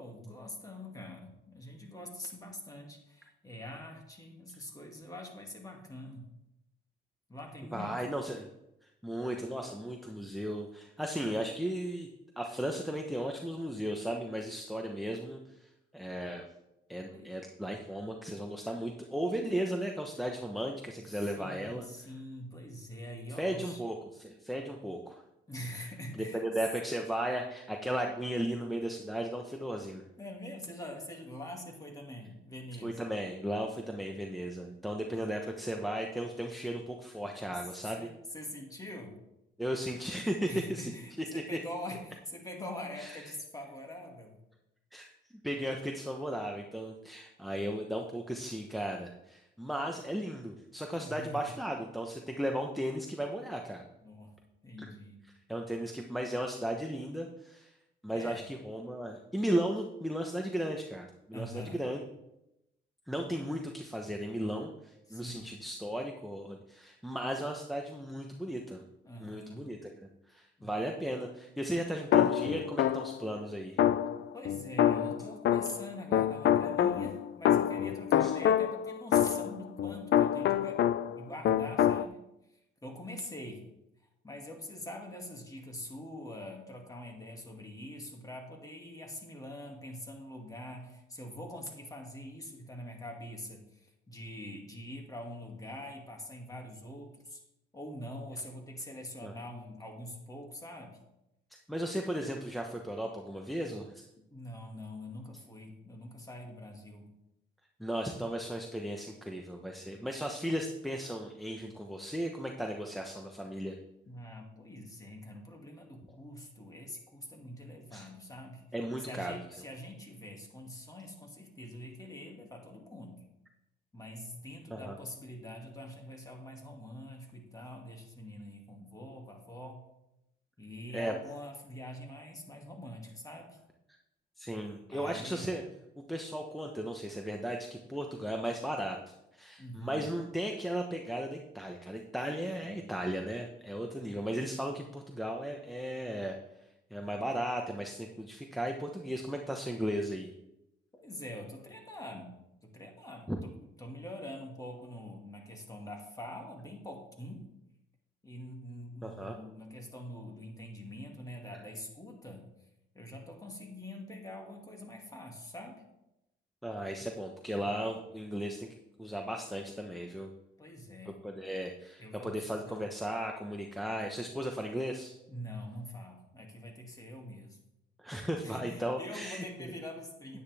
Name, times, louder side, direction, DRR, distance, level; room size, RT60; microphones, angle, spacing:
voice 1, 0.0-6.3 7.3-8.0 17.1-17.4 21.1-23.8 25.5-26.4 30.2-33.0 37.5-37.6 38.0-39.2 40.5-44.4 50.9-51.5 54.0-55.2 58.1-58.5 61.3-61.8 65.1-65.5 69.0-69.7 70.6-70.7 74.3-82.2 82.8-83.7 84.2-97.4 97.7-101.0 104.3-107.1 114.1-123.3 123.9-129.9 130.6-133.6 134.9-135.5 139.6-140.1 142.6-142.8 150.9-152.3 152.6-153.5 153.8-157.5 158.2-162.5 162.9-165.8 167.6-167.9 170.6-171.2 172.0-172.8 175.3-177.6 178.4-180.4, left 1 dB, 15° left, 1 dB, 2.4 m, -44 dB
voice 2, 7.7-8.5 9.0-12.1 12.4-16.5 16.9-21.9 23.3-25.2 26.2-30.0 32.8-38.1 39.6-40.9 41.3-41.6 43.0-43.3 44.9-45.1 45.4-53.8 54.8-54.9 55.5-57.7 58.0-62.0 63.1-68.8 69.2-73.8 78.2-78.3 99.2-99.3 101.7-104.0 107.8-113.8 117.9-118.1 118.7-119.4 124.7-125.0 130.9-131.1 134.4-135.6 136.0-139.0 139.3-146.4 146.9-150.3 153.3-153.4 159.0-159.3 166.6-168.7 169.0-170.3 171.0-175.1 178.0-179.7, equal, ahead, 2 dB, 1.0 m, -36 dB
sound 1, 72.1-73.2 73.8-75.9 76.1-81.2 81.4-82.0, left 10 dB, 60° left, 0.4 m, -27 dB
9.7 x 9.6 x 3.6 m, 0.86 s
cardioid pair, 90°, 20 cm